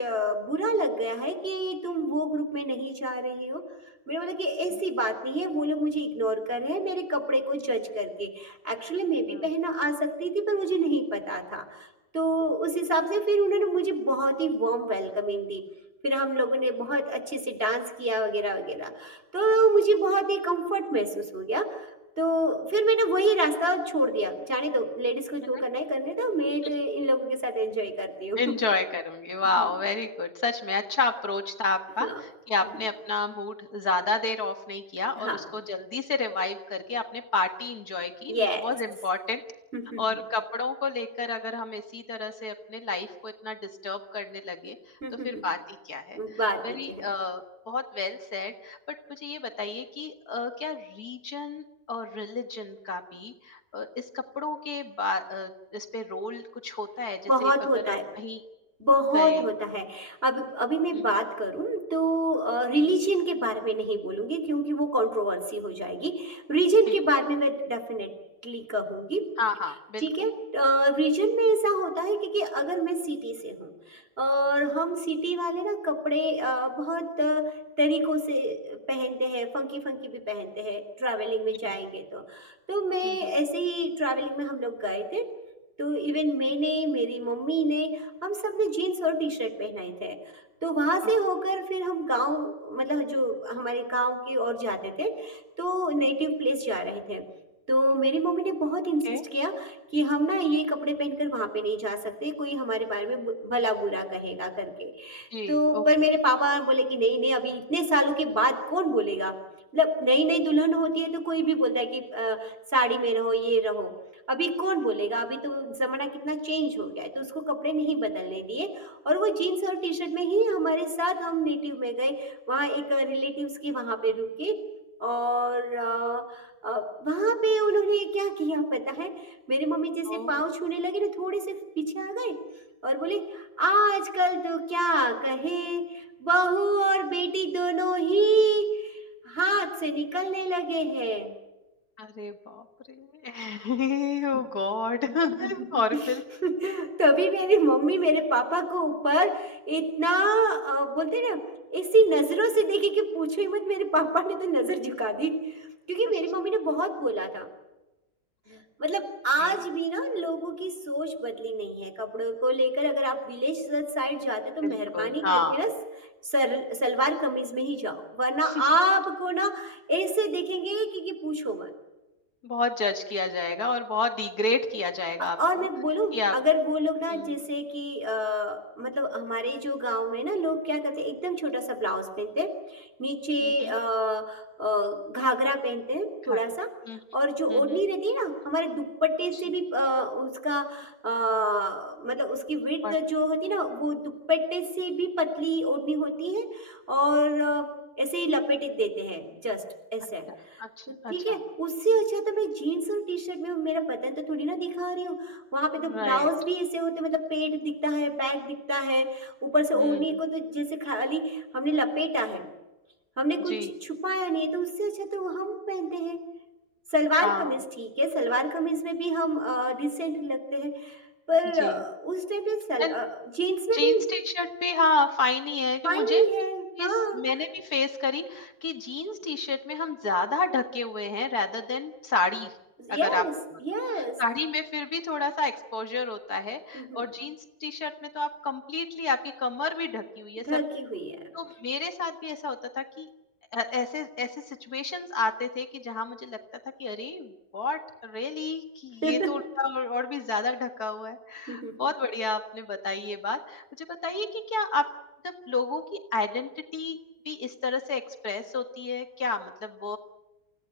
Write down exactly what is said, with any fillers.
अ, बुरा लग गया है कि तुम वो ग्रुप में नहीं जा रही हो। मैंने बोला कि ऐसी बात नहीं है, वो लोग मुझे इग्नोर कर रहे हैं मेरे कपड़े को जज करके। एक्चुअली मैं भी हुँ, पहनना आ सकती थी पर मुझे नहीं पता था। तो उस हिसाब से फिर उन्होंने मुझे बहुत ही वार्म वेलकमिंग दी। फिर हम लोगों ने बहुत अच्छे से डांस किया वगैरह, वगैरह। तो मुझे बहुत ही कम्फ़र्ट महसूस हो गया। तो फिर मैंने वही रास्ता छोड़ दिया, जाने दो लेडीज़ को जो करना है करने दो, मैं तो इन लोगों के साथ एन्जॉय करती हूँ। एन्जॉय करूँगी, वाओ! वेरी गुड, सच में अच्छा अप्रोच था आपका हाँ, कि आपने अपना मूड ज़्यादा देर ऑफ नहीं किया और हाँ, उसको जल्दी से रिवाइव करके आपने पार्टी एन्जॉय की, व्हिच वाज़ यस। इम्पोर्टेंट। और कपड़ों को लेकर अगर हम इसी तरह से अपने लाइफ को इतना डिस्टर्ब करने लगे, तो फिर बात ही क्या है? बात ही वेरी क्या है। अ, बहुत वेल सेड। बट मुझे ये बताइए कि अ, क्या रीजन और रिलिजन का भी अ, इस कपड़ों के बा अ, इस पे रोल कुछ होता है? जैसे बहुत अगर होता आप है, कहीं बहुत गए। होता है। अब अभी मैं हुँ, बात करूँ तो अ, रिलिजन के बारे में नहीं बोलूँगी क्योंकि वो कंट्रोवर्सी हो जाएगी। रीजन के जी। बारे में मैं डेफ़िनेटली कहूँगी। हाँ, हाँ, ठीक है? बिल्कुल। अ, रीजन में ऐसा होता है क्योंकि अगर मैं सिटी से हूँ और हम सिटी वाले ना कपड़े अ, बहुत अ, तरीकों से पहनते हैं, फ़ंकी-फ़ंकी भी पहनते हैं, ट्रैवलिंग में जी। जाएँगे तो। तो मैं हुँ, हुँ। ऐसे ही ट्रैवलिंग में हम लोग गए थे, तो इवन मैंने, मेरी मम्मी ने, हम सब ने जीन्स और टी-शर्ट पहनाए थे। तो वहाँ से ओके। होकर फिर हम गाँव मतलब जो हमारे गाँव की ओर जाते थे, तो नेटिव प्लेस जा रहे थे। तो मेरी मम्मी ने बहुत ओके। इंसिस्ट किया कि हम ना ये कपड़े पहनकर वहाँ पे नहीं जा सकते, कोई हमारे बारे में ब भला-बुरा कहेगा करके। जी, तो पर ओके। मेरे पापा बोले कि नहीं, नहीं अभी इतने सालों के बाद कौन बोलेगा? मतलब नई-नई दुल्हन होती है तो कोई भी बोलता है कि अ, साड़ी में रहो, ये रहो। अभी कौन बोलेगा? अभी तो ज़माना कितना चेंज हो गया है, तो उसको कपड़े नहीं बदलने दिए और वो जीन्स और टी-शर्ट में ही हमारे साथ हम नेटिव में गए। वहाँ एक रिलेटिव्स के वहाँ पे रुके और अ अ, वहाँ पे उन्होंने क्या किया पता है? मेरी मम्मी जैसे ओह! पाँव छूने लगे ना, थोड़े से पीछे आ गए और बोले, "आजकल तो क्या कहें, बहू और बेटी दोनों ही हाथ से निकलने लगे हैं।" अरे बाप रे! ओह गॉड! और फिर? तभी मेरी मम्मी मेरे पापा को ऊपर इतना अ, बोलते हैं ना ऐसी नज़रों से देखी कि पूछो ही मत, मेरे पापा ने तो नज़र झुका दी क्योंकि मेरी मम्मी ने बहुत बोला था। मतलब आज जी, भी ना लोगों की सोच बदली नहीं है कपड़ों को लेकर। अगर आप विलेज स साइड जाते तो बिल्कुल, मेहरबानी हाँ। करके ना स सर सलवार कमीज़ में ही जाओ, वरना आपको ना ऐसे देखेंगे कि कि पूछो मत। बहुत जज किया जाएगा और बहुत डिग्रेड किया अ, जाएगा और आपको मैं बोलूँ कि आप। अगर वो लोग ना हुँ, जैसे कि अ, मतलब हमारे जो गाँव में ना लोग क्या करते हैं एकदम छोटा-सा ब्लाउज़ पहनते हैं, नीचे हुँ, हुँ। अ अ, घाघरा पहनते हैं हाँ। थोड़ा-सा हुँ, और जो हुँ, हुँ। ओढ़नी रहती है ना हमारे दुपट्टे से जी, भी अ, उसका अ, मतलब उसकी विड्थ बट जो होती है ना वो दुपट्टे से भी पतली ओढ़नी होती है और अ, ऐसे ही लपेट देते हैं जस्ट ऐसे। अच्छा, तो अच्छा, ठीक है, अच्छा। उससे अच्छा तो मैं जीन्स और टी-शर्ट में हूँ, मेरा बदन तो थोड़ी ना दिखा रही हूँ। वहाँ पे तो ब्लाउज़ राइट। भी ऐसे होते हैं मतलब पेट दिखता है, बैक दिखता है, ऊपर से हुँ, ओढ़नी हुँ। को तो जैसे खाली हमने लपेटा है, हमने कुछ जी, छुपाया नहीं है, तो उससे अच्छा तो हम पहनते हैं। सलवार हाँ, कमीज़ ठीक है, सलवार कमीज़ में भी हम अ, डिसेंट लगते हैं, पर जी। अ, उस टाइम पे सल एंड अ, जीन्स में भी जीन्स टी-शर्ट भी हाँ, फाइन ही है कि फाइन मुझे ही ये है। चीज़ हाँ, मैंने भी फेस करी कि जीन्स टी-शर्ट में हम ज़्यादा ढके हुए हैं रेदर देन साड़ी, अगर आप यस, बोलो तो। यस। साड़ी में फिर भी थोड़ा-सा एक्सपोज़र होता है हुँ, हुँ। और जीन्स टी-शर्ट में तो आप कंप्लीटली आपकी कमर भी ढकी हुई है, सब। ढकी हुई है। तो मेरे साथ भी ऐसा होता था कि अ, ऐसे ऐसे सिचुएशंस आते थे कि जहां मुझे लगता था कि अरे व्हाट रियली, कि ये तो उल्टा और, और भी ज्यादा ढका हुआ है। हुँ, हुँ, हुँ। बहुत बढ़िया आपने बताई ये बात। मुझे बताइए कि क्या आप जब लोगों की आइडेंटिटी भी इस तरह से एक्सप्रेस होती है क्या, मतलब वो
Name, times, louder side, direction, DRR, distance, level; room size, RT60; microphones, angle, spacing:
voice 1, 0.0-3.6 4.1-11.9 12.1-15.6 16.0-21.9 22.2-28.4 29.6-29.7 32.0-32.2 35.2-35.4 38.3-38.7 39.7-40.0 45.0-45.4 46.1-47.0 57.3-58.0 58.8-68.1 68.4-69.2 70.0-77.4 77.8-85.3 85.8-90.2 90.6-97.2 97.7-109.3 109.7-113.9 114.3-124.6 125.0-132.3 132.8-139.0 139.2-141.3 145.0-145.1 145.4-145.5 146.4-151.4 151.7-157.5 158.5-165.7 166.3-171.7 175.2-186.7 187.1-197.7 198.0-199.6 199.9-200.2 200.5-200.6 200.9-212.4 213.2-216.2 216.9-221.0 221.3-223.1 223.4-224.0 225.8-227.2 232.8-233.3 233.6-234.2 236.7-237.1 240.4-241.2 249.0-249.3 251.5-251.7, right 1 dB, 35° right, 7 dB, 4.2 m, -27 dB
voice 2, 28.4-39.4 40.0-43.6 43.8-44.8 45.2-45.6 45.8-58.4 59.1-59.4 60.9-61.0 66.9-67.0 69.4-70.1 81.7-81.8 83.0-83.3 99.0-99.2 105.3-105.8 130.1-130.4 142.0-146.2 146.6-146.9 159.4-159.5 164.6-165.6 168.5-168.7 172.4-175.4 176.1-176.3 177.1-177.3 183.4-183.7 186.3-186.4 186.9-187.0 187.5-187.8 192.8-193.0 200.6-201.4 205.9-206.3 209.8-210.2 213.5-213.7 217.2-217.6 221.6-221.8 222.8-222.9 223.7-226.2 226.8-232.5 232.9-233.2 233.9-240.4 241.3-243.1 243.5-246.4 246.8-254.9 255.2-257.0 257.3-260.0, left 3 dB, 60° left, 7 dB, 2.3 m, -30 dB
29.0 x 17.5 x 9.2 m, 1.0 s
omnidirectional pair, 1.9 m